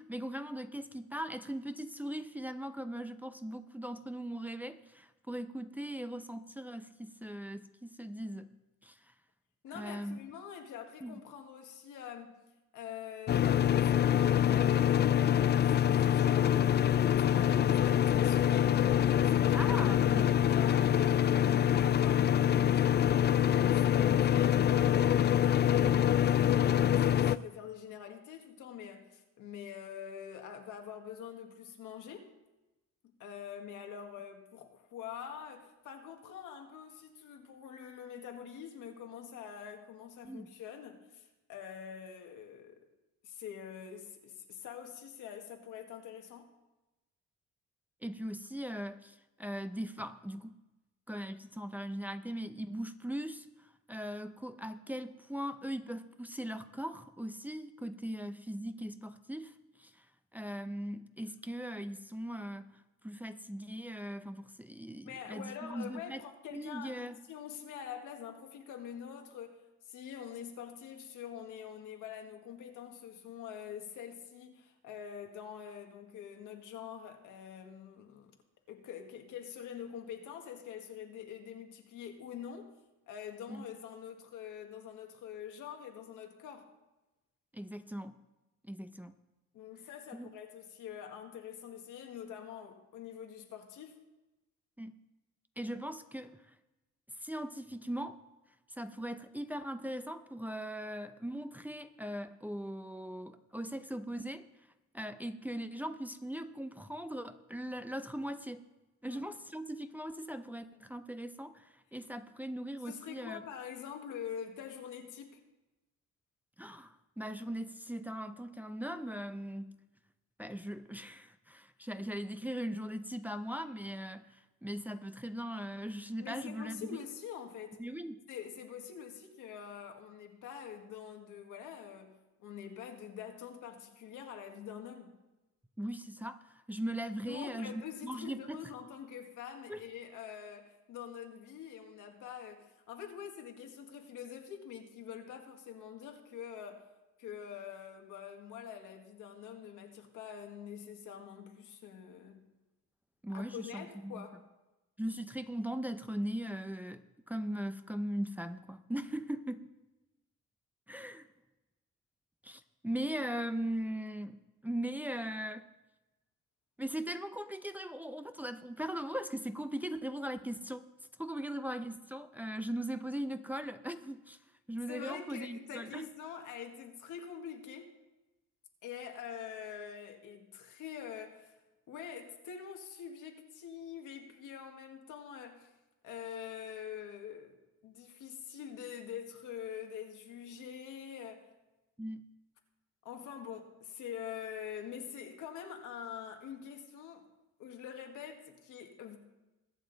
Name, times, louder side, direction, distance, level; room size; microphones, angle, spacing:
voice 1, 0.0-8.5 8.8-9.1 9.7-10.2 11.0-11.1 19.5-20.6 25.7-26.1 40.2-40.5 48.0-50.5 51.1-59.5 59.8-60.0 60.3-66.2 66.5-67.2 83.5-83.6 87.5-88.1 88.7-89.1 90.1-90.3 94.8-94.9 95.6-96.4 97.2-98.1 98.7-104.4 104.9-108.6 109.0-113.4 116.6-119.8 120.4-127.0 127.8-128.2 135.8-138.6 139.7-139.8 153.2-154.3 155.0-157.0 157.3-159.6 160.9-161.3 162.4-165.7 166.8-170.8 171.2-174.4 174.7-176.1 192.0-192.2, equal, 5° right, 0.6 m, -39 dB
voice 2, 9.6-12.4 12.7-18.8 19.3-25.3 26.1-32.3 33.0-42.8 43.2-46.5 65.1-78.3 78.7-82.7 83.1-86.7 89.5-94.0 109.1-109.2 112.9-115.4 126.2-127.8 128.3-135.1 137.3-146.9 147.2-152.5 153.3-154.4 174.9-177.9 178.8-181.6 181.9-185.7 186.0-187.6 187.8-191.5 193.1-197.3 197.6-199.2, left 8 dB, 85° left, 1.7 m, -45 dB
sound 1, 13.3-27.4, left 10 dB, 35° left, 0.4 m, -25 dB
22.0 x 7.5 x 4.0 m
cardioid pair, 90°, 30 cm